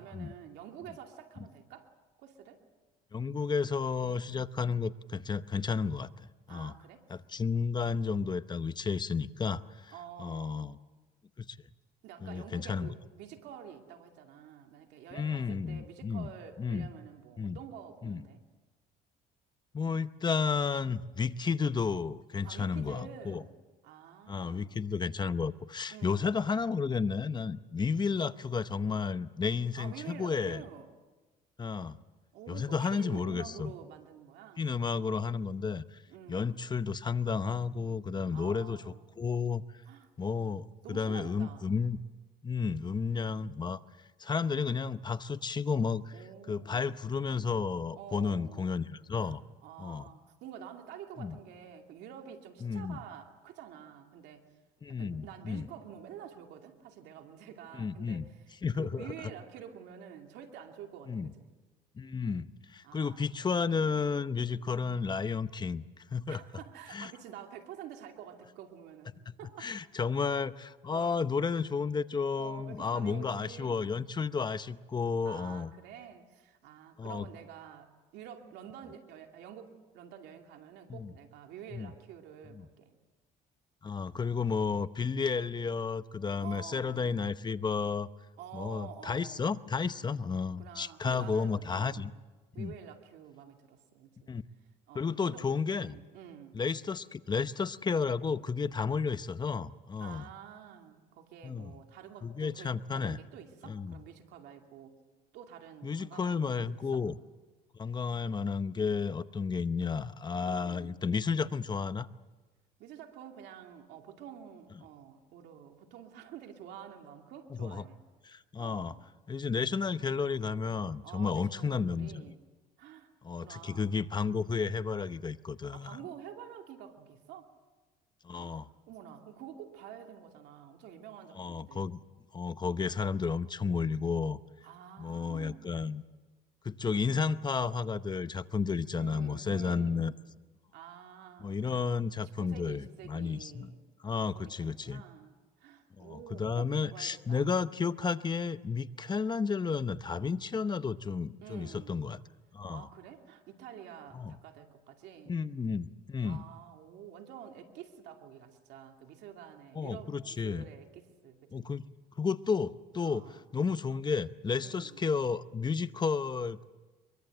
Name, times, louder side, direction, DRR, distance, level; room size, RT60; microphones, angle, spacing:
voice 1, 0.0-1.9 2.2-2.6 6.5-7.1 9.9-10.7 12.0-18.4 22.4-23.5 23.8-24.8 25.9-26.3 29.8-30.9 32.3-34.6 36.1-36.7 38.3-39.0 39.9-40.1 40.8-41.7 46.1-46.9 47.9-48.7 49.2-49.3 49.6-54.5 54.9-58.4 58.7-61.5 62.8-63.3 66.3-69.7 70.0-70.1 70.9-71.3 72.4-73.8 75.2-82.9 86.4-87.2 88.4-89.5 89.9-90.1 90.6-92.2 92.5-94.3 94.9-96.6 100.0-105.0 105.3-107.0 110.5-111.0 112.8-118.0 118.6-119.0 121.0-122.4 122.8-123.1 123.4-124.0 125.7-127.5 128.3-131.9 134.6-136.0 139.0-140.2 140.7-141.9 142.4-143.8 144.1-147.6 151.4-152.1 152.7-155.4 156.2-161.7 163.0-163.4 164.6-165.0, right 9 dB, 85° right, 4 dB, 2.5 m, -49 dB
voice 2, 3.1-6.1 6.5-6.7 7.1-9.9 10.2-10.8 11.4-11.6 12.2-12.9 15.1-16.3 16.6-16.9 17.4-17.6 18.0-18.2 19.7-23.4 24.3-30.6 31.6-32.0 32.5-33.7 34.6-36.0 36.3-39.6 40.2-42.0 42.4-43.8 44.2-46.1 46.5-49.4 49.8-50.1 51.2-51.3 52.6-53.0 54.8-55.7 57.8-58.3 58.6-59.1 61.1-61.3 62.0-65.8 66.1-66.4 66.9-67.1 69.3-69.4 69.6-75.7 77.0-77.3 80.9-81.1 81.7-81.9 82.6-82.7 83.8-88.1 88.5-92.1 92.6-92.7 94.3-94.4 94.9-96.0 96.5-100.3 101.4-101.7 102.2-103.2 103.7-104.0 105.8-107.2 107.8-112.1 117.5-117.8 118.3-119.0 119.3-122.2 123.2-125.9 128.2-128.7 131.3-132.0 132.3-134.4 135.0-136.0 136.6-140.1 141.4-143.7 144.0-145.0 146.0-152.2 152.5-152.9 154.1-154.3 155.3-156.4 159.8-160.7 161.5-161.8 162.2-163.3 163.5-166.6, left 5 dB, 25° left, 13 dB, 0.8 m, -32 dB
23.5 x 23.0 x 7.9 m, 1.2 s
cardioid pair, 110°, 17 cm